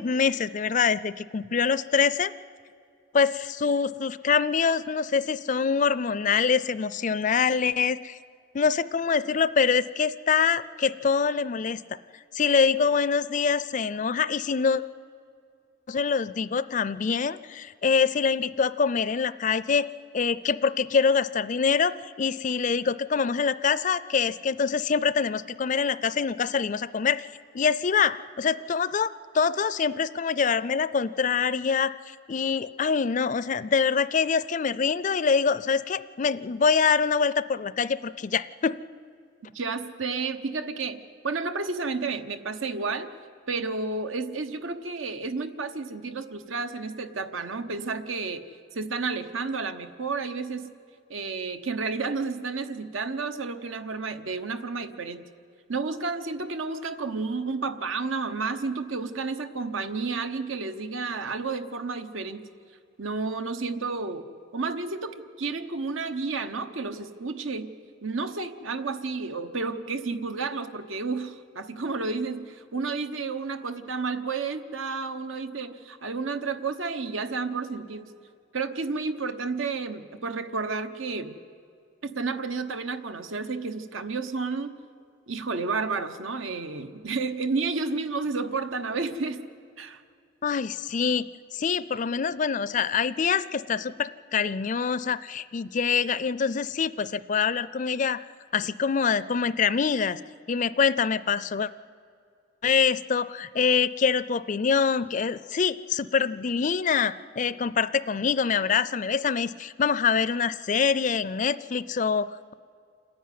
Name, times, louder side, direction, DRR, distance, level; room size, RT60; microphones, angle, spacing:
voice 1, 0.0-2.3 3.1-8.2 8.5-11.8 12.3-14.8 15.9-19.9 20.1-27.3 27.5-38.8 90.4-98.2 98.5-100.2 100.5-101.7 102.6-112.5, left 6 dB, 40° left, 17 dB, 0.4 m, -25 dB
voice 2, 39.5-41.0 41.2-43.1 43.5-48.5 48.7-50.7 51.1-55.2 55.7-62.4 63.0-64.3 64.5-67.7 68.0-78.1 78.5-81.4 82.0-84.7 85.3-89.4 89.8-90.0, right 4 dB, 85° right, 9 dB, 1.1 m, -31 dB
28.0 x 10.5 x 9.4 m, 2.3 s
head